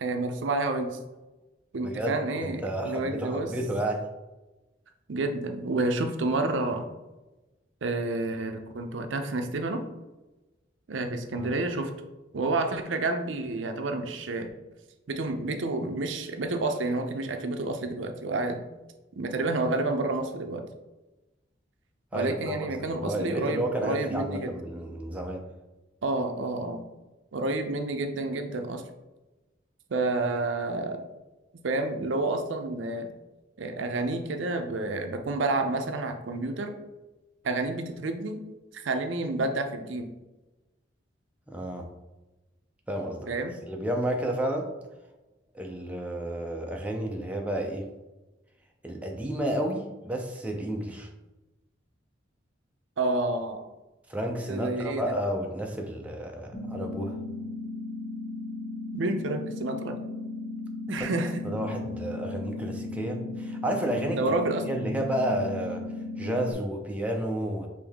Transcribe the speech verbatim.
آه، مغصوب عليها ويجز. كنت فاهم بجد انت ايه ويجز؟ حبيته حبيته بص، يعني. جدا. وشفته مرة، آه كنت وقتها في سان ستيفانو، آه في اسكندرية شفته. وهو على فكرة جنبي، يعتبر مش بيته بيته مش بيته الأصلي، يعني هو أكيد مش قاعد في بيته الأصلي دلوقتي، هو قاعد تقريبا، هو غالبا بره مصر دلوقتي، ايوه ولكن فاهم يعني قصدك، مكانه اللي هو الأصلي اللي هو قريب، كان قاعد قريب فيه مني عامة جدا. من زمان. اه اه آه. قريب مني جدا جدا أصلا. ف فاهم اللي هو أصلا، آه، آه، أغانيه كده، ب- بكون بلعب مثلا على الكمبيوتر، أغانيه بتطربني، تخليني مبدع في الجيم. اه فاهم قصدك، بس فاهم؟ اللي بيعمل معايا كده فعلا الاغاني اللي هي بقى ايه، القديمة قوي بس الانجليش. اه. فرانك زي سيناترا ايه ده؟ بقى والناس اللي على ابوها. مين فرانك سيناترا ده؟ فرانك سيناترا ده واحد اغانيه كلاسيكية. عارف الاغاني ده هو راجل الكلاسيكية اصلا. اللي هي بقى جاز وبيانو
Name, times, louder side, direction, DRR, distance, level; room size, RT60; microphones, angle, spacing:
voice 1, 0.0-1.0 1.7-3.5 5.1-6.9 7.8-9.9 10.9-11.9 12.3-14.5 15.1-18.6 19.2-20.6 22.1-24.5 26.0-26.9 27.3-28.8 29.9-31.1 31.6-33.1 33.6-36.8 37.4-38.4 38.7-40.1 43.3-43.6 53.0-53.6 54.5-55.1 58.9-60.0 60.9-61.4 64.1-64.7, right 2 dB, 80° right, 6 dB, 0.5 m, -29 dB
voice 2, 1.8-4.1 11.3-11.5 22.1-25.4 41.5-41.9 42.9-43.3 43.7-44.7 45.5-47.9 48.8-51.1 54.1-57.2 61.0-61.1 61.4-64.2 64.7-65.9 66.2-67.7, right 1 dB, 5° right, 1 dB, 0.4 m, -31 dB
sound 1, 56.5-66.5, left 2 dB, 45° left, 0.9 m, -36 dB
5.3 x 2.7 x 3.4 m, 1.1 s
head